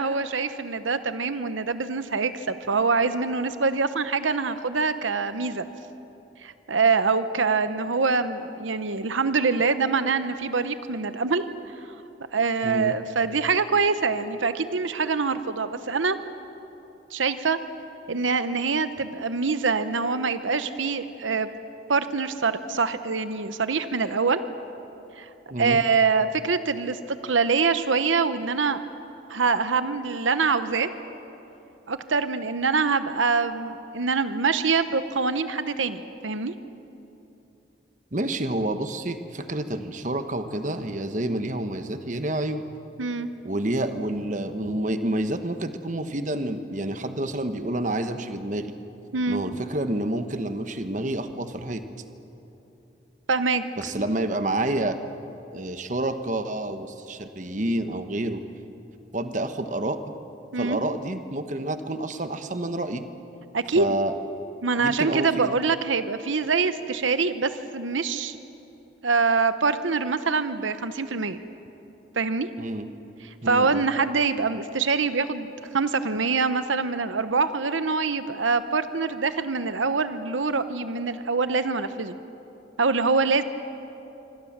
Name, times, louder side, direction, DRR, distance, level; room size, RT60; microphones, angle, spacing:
voice 1, 0.0-5.6 6.4-11.4 12.3-16.2 17.1-17.6 18.1-21.5 21.9-24.4 25.2-25.3 25.6-28.8 29.3-30.9 31.9-36.5 43.0-43.3 49.1-49.4 53.3-53.6 60.5-60.8 63.5-64.0 64.6-68.4 69.0-71.4 72.2-72.5 73.5-82.2 82.8-83.4, right 4 dB, 85° right, 11 dB, 0.9 m, -24 dB
voice 2, 12.6-12.9 25.5-25.8 38.1-42.6 43.4-48.7 49.3-51.8 53.8-55.0 55.5-58.4 59.1-60.0 60.6-63.0 63.7-64.1 64.8-65.5 72.6-72.9 73.4-73.8, right 1 dB, 40° right, 9 dB, 1.2 m, -28 dB
26.5 x 24.5 x 7.4 m, 3.0 s
head